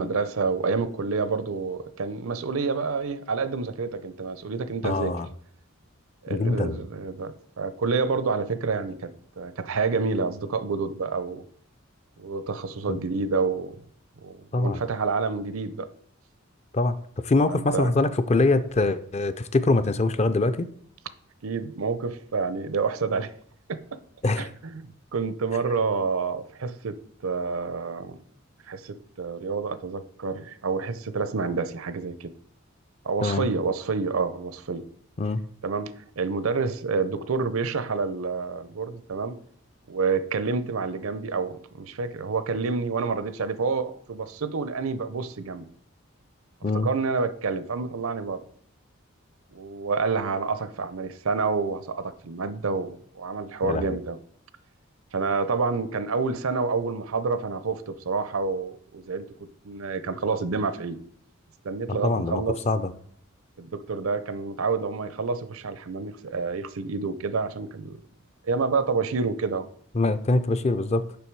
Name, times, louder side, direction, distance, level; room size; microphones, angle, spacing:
voice 1, 0.0-5.1 6.2-11.4 12.2-13.8 14.2-15.9 17.5-17.9 21.4-23.4 23.7-23.8 24.4-28.2 28.7-32.3 33.0-34.8 35.6-39.4 39.9-45.6 46.8-48.4 49.5-54.2 55.1-59.2 59.6-61.0 61.6-62.6 63.6-68.0 68.4-69.7, right 4 dB, 85° right, 0.6 m, -28 dB
voice 2, 4.8-5.3 6.3-6.8 12.9-13.0 14.5-14.8 16.7-17.0 17.2-20.7 24.2-24.5 33.2-33.5 35.2-35.4 46.6-46.9 53.6-53.8 62.0-62.9 70.0-71.0, left 2 dB, 30° left, 0.4 m, -23 dB
6.9 x 5.6 x 4.6 m
head